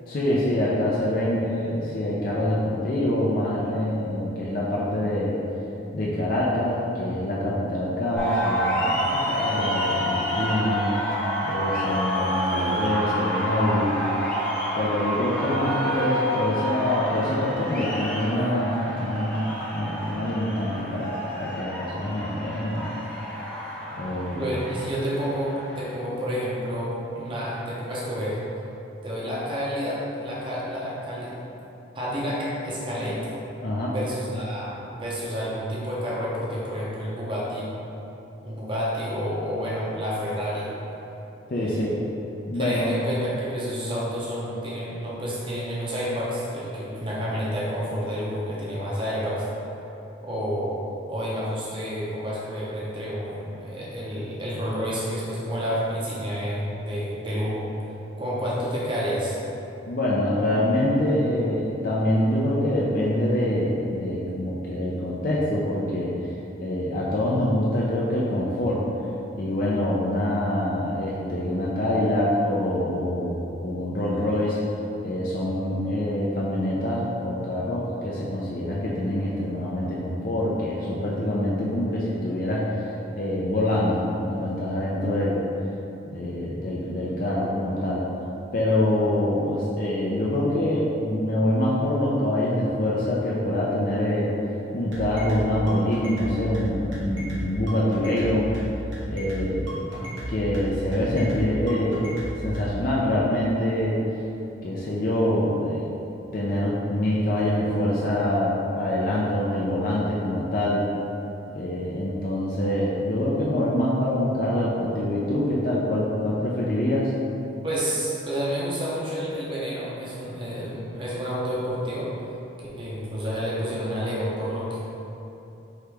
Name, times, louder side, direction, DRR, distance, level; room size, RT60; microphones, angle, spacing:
voice 1, 0.1-5.4 5.9-11.0 11.4-14.0 14.8-19.5 19.7-22.9 23.9-24.4 33.1-33.2 33.6-33.9 41.5-42.0 42.5-42.9 59.9-66.3 66.6-68.9 69.3-74.6 75.0-85.4 86.1-88.1 88.5-94.3 94.7-98.6 99.1-99.9 100.3-104.0 104.6-105.9 106.3-110.9 111.5-117.1, left 1 dB, 45° left, -6 dB, 0.4 m, -25 dB
sound 1, 8.2-25.9, equal, 10° left, 0.6 m, -28 dB
voice 2, 24.3-28.4 29.0-31.3 31.9-33.2 33.9-37.7 38.4-40.7 41.5-41.8 42.5-49.5 50.2-50.8 51.1-57.6 58.2-59.4 117.6-122.1 122.6-124.8, equal, 25° right, -7 dB, 0.7 m, -29 dB
sound 2, 94.9-102.7, equal, 75° right, 1.0 m, -34 dB
4.7 x 2.9 x 3.3 m, 2.9 s
head